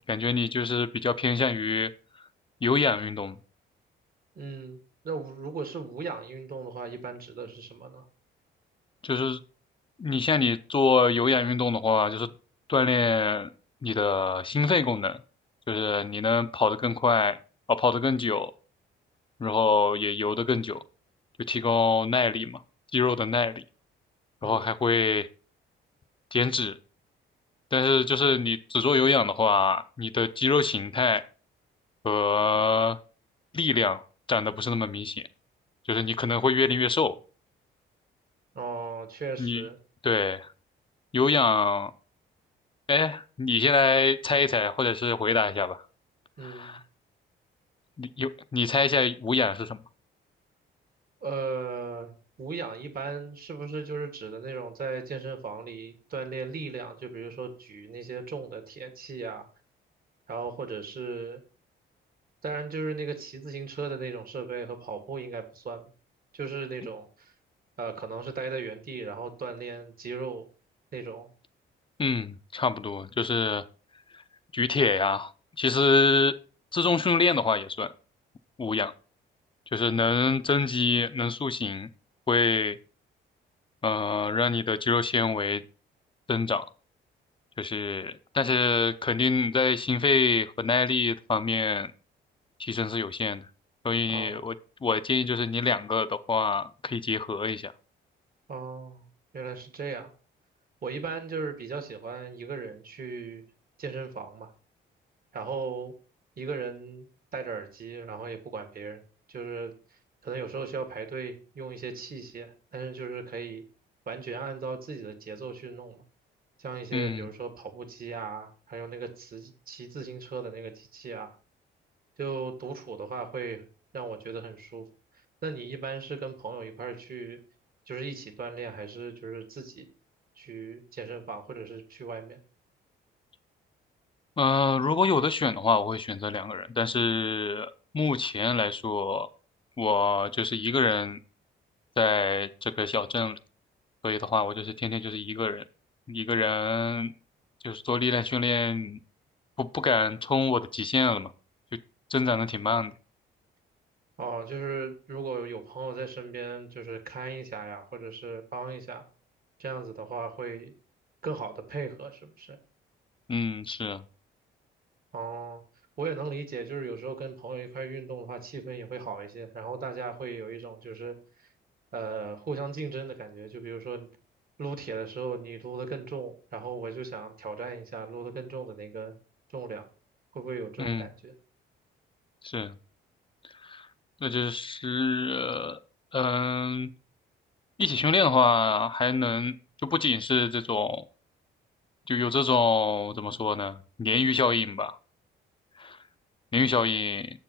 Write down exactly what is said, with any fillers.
感觉你就是比较偏向于有氧运动。嗯，那如果是无氧运动的话，一般指的是什么呢？就是你像你做有氧运动的话，就是锻炼你的心肺功能，就是你能跑得更快，啊，跑得更久，然后也游得更久，就提高耐力嘛，肌肉的耐力，然后还会减脂。但是就是你只做有氧的话，你的肌肉形态和力量长得不是那么明显，就是你可能会越练越瘦。哦，确你实。对有氧，哎，你先来猜一猜，或者是回答一下吧。嗯，你有你猜一下无氧是什么？呃，无氧一般是不是就是指的那种在健身房里锻炼力量，就比如说举那些重的铁器呀，然后或者是，当然就是那个骑自行车的那种设备和跑步应该不算，就是那种，呃，可能是待在原地，然后锻炼肌肉那种。嗯，差不多，就是举铁呀。其实自重训练的话也算无氧，就是能增肌、能塑形，会呃让你的肌肉纤维增长。就是但是肯定在心肺和耐力方面提升是有限的，所以哦我我建议就是你两个的话可以结合一下。哦，原来是这样。我一般就是比较喜欢一个人去健身房嘛，然后一个人戴着耳机，然后也不管别人，就是可能有时候需要排队用一些器械，但是就是可以完全按照自己的节奏去弄，像一些比嗯如说跑步机啊，还有那个骑骑自行车的那个机器啊，就独处的话会让我觉得很舒服。那你一般是跟朋友一块儿去，就是一起锻炼，还是就是自己去健身房，或者是去外面？嗯、呃如果有的选的话，我会选择两个人，但是目前来说，我就是一个人在这个小镇里，所以的话，我就是天天就是一个人，一个人就是做力量训练，不不敢冲我的极限了嘛，就增长的挺慢的。哦，就是如果有朋友在身边，就是看一下呀，或者是帮一下，这样子的话会更好的配合，是不是？嗯，是啊。哦，我也能理解，就是有时候跟朋友一块运动的话，气氛也会好一些，然后大家会有一种就是呃互相竞争的感觉，就比如说撸铁的时候你撸得更重，然后我就想挑战一下撸得更重的那个重量，会不会有这种嗯，感觉？是，那就是嗯，一起训练的话，还能就不仅是这种，就有这种怎么说呢，鲶鱼效应吧。鲶鱼效应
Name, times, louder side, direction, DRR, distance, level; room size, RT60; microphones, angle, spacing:
voice 1, 0.1-1.9 2.6-3.4 9.0-9.4 10.0-12.3 12.7-13.5 13.8-15.2 15.7-17.4 17.7-18.5 19.4-20.8 21.5-22.6 22.9-23.6 24.4-25.3 26.3-26.8 27.7-31.2 32.0-33.0 33.5-34.0 34.3-35.2 35.9-37.2 39.4-39.7 40.0-40.5 41.1-41.9 42.9-45.8 46.4-46.8 48.0-49.8 72.0-73.6 74.1-74.2 74.5-75.3 75.6-76.4 76.7-77.9 78.6-78.9 79.7-81.9 82.3-82.8 83.8-85.6 86.3-86.6 87.6-91.9 92.6-93.5 93.8-94.5 94.8-97.7 116.9-117.3 134.4-139.3 139.8-141.2 142.0-143.4 144.0-145.6 146.1-147.1 147.6-149.0 149.6-151.3 152.1-152.9 163.3-164.0 180.8-181.1 182.4-182.7 183.6-183.9 184.2-185.8 186.1-186.9 187.8-189.5 189.8-191.0 192.1-195.0 195.8-196.0 196.5-197.3, left 4 dB, 25° left, 13 dB, 0.5 m, -25 dB
voice 2, 4.4-4.8 5.0-8.1 24.4-24.7 38.5-39.8 46.4-46.8 51.2-59.5 60.3-61.4 62.4-65.9 66.3-67.3 67.8-70.5 70.9-71.3 94.1-94.5 98.5-99.1 99.3-100.1 100.8-103.4 103.8-104.5 105.3-105.9 106.4-107.1 107.3-109.0 109.3-109.7 110.2-113.6 114.1-116.0 116.6-121.4 122.2-123.7 123.9-124.9 125.4-127.4 127.9-129.9 130.4-132.4 154.2-159.0 159.6-160.7 161.2-162.6 165.1-165.6 166.0-171.5 171.9-174.1 174.6-179.2 179.5-179.9 180.3-181.3, right 5 dB, 50° right, 6 dB, 1.7 m, -37 dB
7.1 x 4.6 x 5.6 m, 0.37 s
cardioid pair, 90°, 20 cm